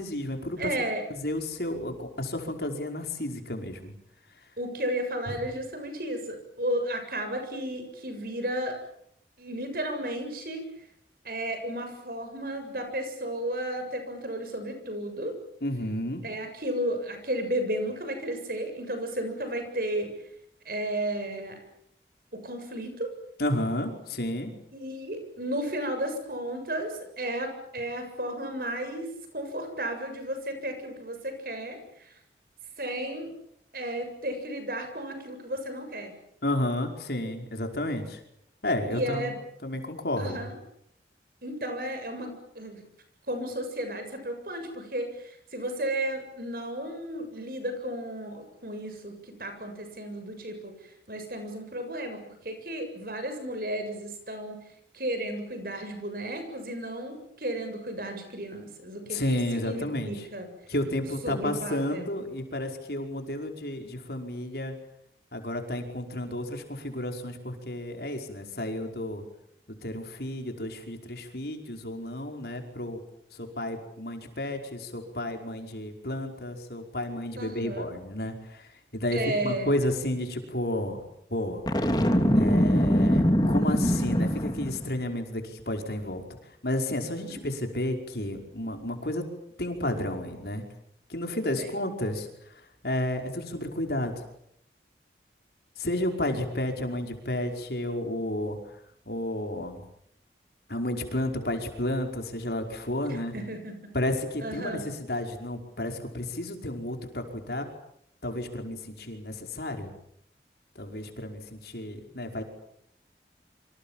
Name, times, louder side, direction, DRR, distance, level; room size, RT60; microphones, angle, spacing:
voice 1, 0.0-0.7 1.1-3.9 5.3-5.4 15.6-16.2 23.4-24.5 36.4-38.2 38.6-40.5 59.1-60.3 60.7-64.7 65.3-69.2 69.7-73.0 73.3-81.0 81.3-81.6 82.3-86.2 86.6-89.3 89.6-90.6 91.1-92.5 92.8-94.2 95.8-98.6 99.1-99.8 100.7-103.3 103.9-107.7 108.2-109.9 110.8-112.4, left 1 dB, 65° left, 4 dB, 5.2 m, -32 dB
voice 2, 0.6-1.0 4.6-8.8 9.4-10.7 11.2-15.3 16.2-20.1 20.7-21.6 22.3-23.1 24.7-32.1 32.8-33.3 33.7-36.1 38.9-39.4 40.2-40.6 41.4-42.8 43.3-50.7 51.1-54.6 54.9-60.5 61.2-62.1 77.4-77.9 79.1-79.7 87.3-87.5 91.6-91.7 103.1-103.9 104.4-104.9, right 1 dB, 55° right, 7 dB, 7.3 m, -33 dB
Boom, 81.7-84.9, equal, 25° left, 2.8 m, -23 dB
28.0 x 26.0 x 7.4 m, 0.72 s
head